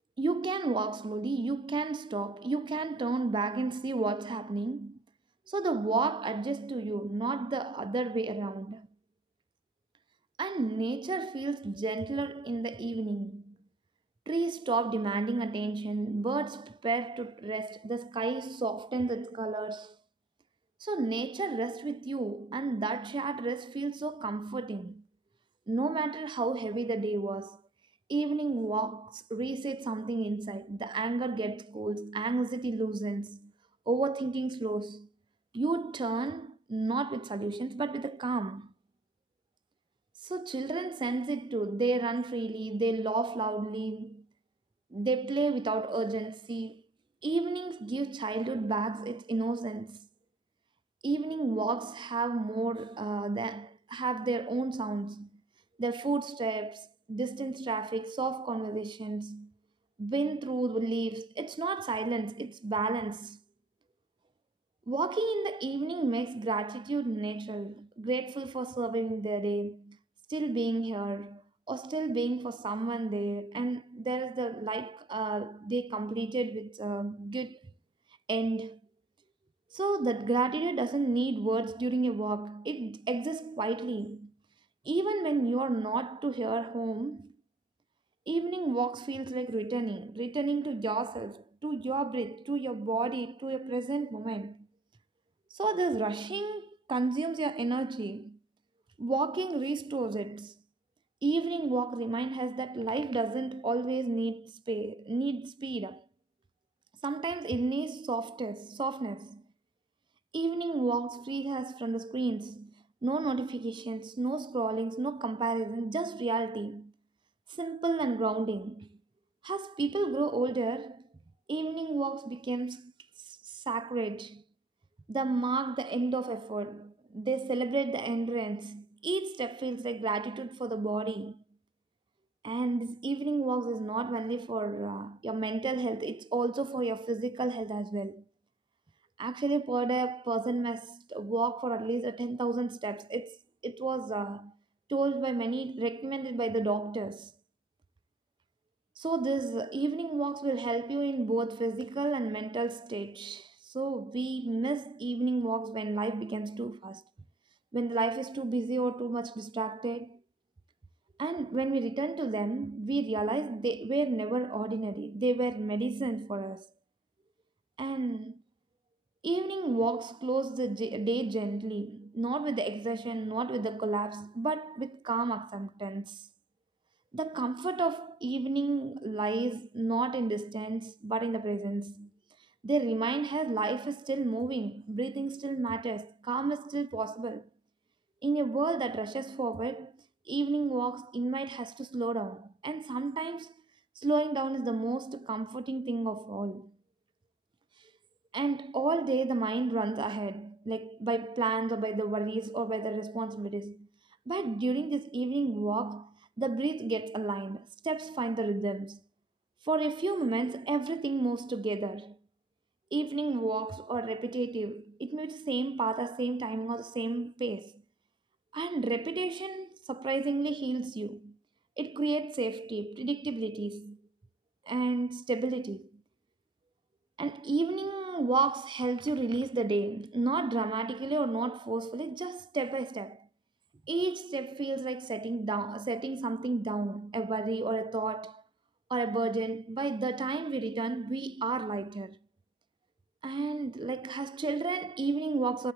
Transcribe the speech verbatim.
You can walk slowly, you can stop, you can turn back and see what's happening. So the walk adjusts to you, not the other way around. And nature feels gentler in the evening. Trees stop demanding attention, birds prepare to rest, the sky softens its colors. So nature rests with you, and that shared rest feels so comforting. No matter how heavy the day was, evening walks reset something inside. The anger gets cooled, anxiety loosens, overthinking slows. You turn not with solutions but with a calm. So children sense it too. They run freely, they laugh loudly, they play without urgency. Evenings give childhood back its innocence. Evening walks have more uh, than have their own sounds, their footsteps, distant traffic, soft conversations, wind through the leaves. It's not silence, it's balance. Walking in the evening makes gratitude natural, grateful for surviving the day, still being here, or still being for someone there, and there is the like uh, they completed with a good end. So that gratitude doesn't need words during a walk; it exists quietly. Even when you are not to hear home, evening walks feels like returning, returning to yourself, to your breath, to your body, to your present moment. So this rushing consumes your energy. Walking restores it. Evening walk reminds us that life doesn't always need space, need speed. Sometimes it needs softness, softness. Evening walks free us from the screens. No notifications, no scrollings, no comparison, just reality. Simple and grounding. As people grow older, evening walks become s- sacred. They mark the end of effort. They celebrate the endurance. Each step feels like gratitude for the body. And this evening walks is not only for uh, your mental health, it's also for your physical health as well. Actually, per day, a person must walk for at least uh, ten thousand steps. It's, it was uh, told by many, recommended by the doctors. So, this evening walks will help you in both physical and mental stage. So, we miss evening walks when life becomes too fast, when life is too busy or too much distracted. And when we return to them, we realize they were never ordinary, they were medicine for us. And evening walks close the j- day gently, not with the exertion, not with the collapse, but with calm acceptance. The comfort of evening lies not in distance but in the presence. They remind her life is still moving, breathing still matters, calm is still possible. In a world that rushes forward, evening walks invite us to slow down, and sometimes slowing down is the most comforting thing of all. And all day the mind runs ahead, like by plans or by the worries or by the responsibilities. But during this evening walk, the breath gets aligned, steps find the rhythms. For a few moments, everything moves together. Evening walks are repetitive. It moves the same path, the same timing, or the same pace. And repetition surprisingly heals you. It creates safety, predictability, and stability. And evening walks helps you release the day, not dramatically or not forcefully, just step by step. Each step feels like setting down, setting something down, a worry or a thought or a burden. By the time we return, we are lighter. And like as children, evening walks are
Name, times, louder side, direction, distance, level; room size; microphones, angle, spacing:
voice 1, 0.2-5.0 5.5-8.9 10.4-13.6 14.3-20.0 20.8-25.0 25.7-27.6 28.1-33.5 33.9-35.1 35.5-38.7 40.2-44.2 44.9-46.8 47.2-50.0 51.0-55.4 55.8-59.5 60.0-63.4 64.9-70.0 70.3-77.6 78.3-78.8 79.7-84.3 84.9-87.3 88.3-94.6 95.5-98.4 99.0-100.5 101.2-106.0 107.0-109.4 110.3-112.7 113.0-116.9 117.5-118.9 119.4-121.0 121.5-122.9 123.3-124.4 125.1-131.4 132.4-138.2 139.2-143.4 143.6-144.5 144.9-147.3 149.0-157.0 157.7-160.2 161.2-166.7 167.8-168.4 169.2-176.2 177.1-182.1 182.6-187.5 188.2-189.9 190.3-193.6 194.0-196.8 198.3-203.9 204.3-209.0 209.6-212.2 212.9-217.8 218.5-221.3 221.8-224.0 224.7-225.9 227.2-233.3 233.9-238.4 238.9-242.2 243.2-245.7, right 3 dB, 25° right, 0.3 m, -32 dB
8.6 x 4.6 x 3.0 m
head